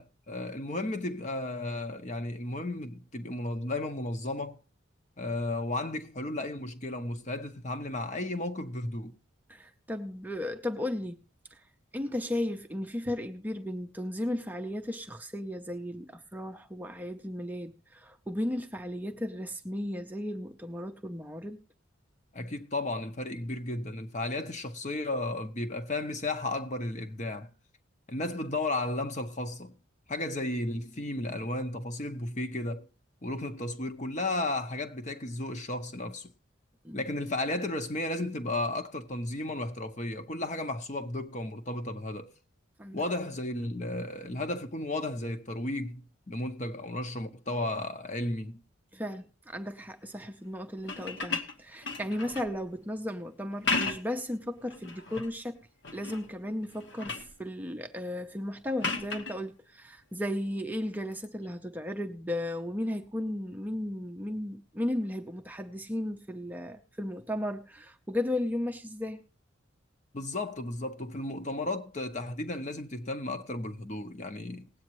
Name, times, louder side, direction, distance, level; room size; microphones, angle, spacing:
voice 1, 0.0-4.6 5.2-9.2 22.3-27.5 28.1-29.7 30.1-32.8 33.2-36.3 36.9-42.3 42.9-48.6 70.1-74.7, left 2 dB, 35° left, 0.9 m, -34 dB
voice 2, 9.5-11.2 11.5-11.6 11.9-21.6 36.8-37.0 42.8-43.0 48.9-55.6 55.9-69.2, left 1 dB, 10° right, 0.6 m, -35 dB
cover sound, 50.8-52.6 53.5-54.2 54.7-55.3 55.8-56.3 56.6-57.3 58.8-59.4 61.1-61.3, left 4 dB, 60° left, 1.1 m, -34 dB
19.5 x 8.6 x 3.1 m
head